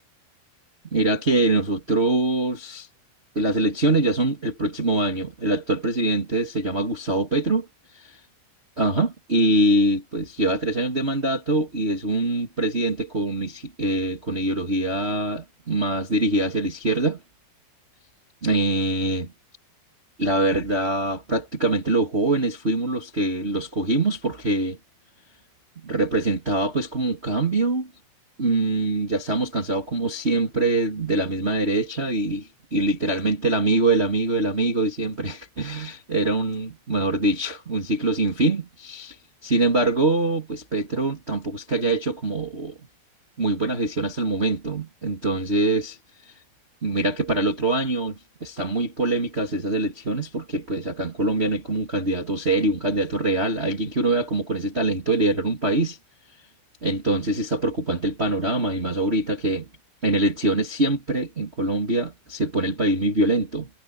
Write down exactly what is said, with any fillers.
Mira que nosotros, las elecciones ya son el próximo año. El actual presidente se llama Gustavo Petro. Ajá. Y pues lleva tres años de mandato y es un presidente con, is- eh, con ideología más dirigida hacia la izquierda. Eh, la verdad, prácticamente los jóvenes fuimos los que los cogimos porque representaba pues como un cambio. Mm, ya estamos cansados como siempre de la misma derecha y, y literalmente el amigo del amigo del amigo y siempre era un, mejor dicho, un ciclo sin fin. Sin embargo, pues Petro tampoco es que haya hecho como muy buena gestión hasta el momento. Entonces, mira que para el otro año están muy polémicas esas elecciones porque pues acá en Colombia no hay como un candidato serio, un candidato real, alguien que uno vea como con ese talento de liderar un país. Entonces sí está preocupante el panorama y más ahorita que en elecciones siempre en Colombia se pone el país muy violento.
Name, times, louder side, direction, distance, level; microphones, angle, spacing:
voice 1, 0.9-2.9 3.3-7.7 8.8-17.2 18.4-19.3 20.2-24.8 25.8-27.9 28.4-39.2 39.4-42.8 43.4-46.0 46.8-56.0 56.8-59.7 60.0-63.7, right 2 dB, 20° right, 2.0 m, -24 dB
omnidirectional pair, 5.5 m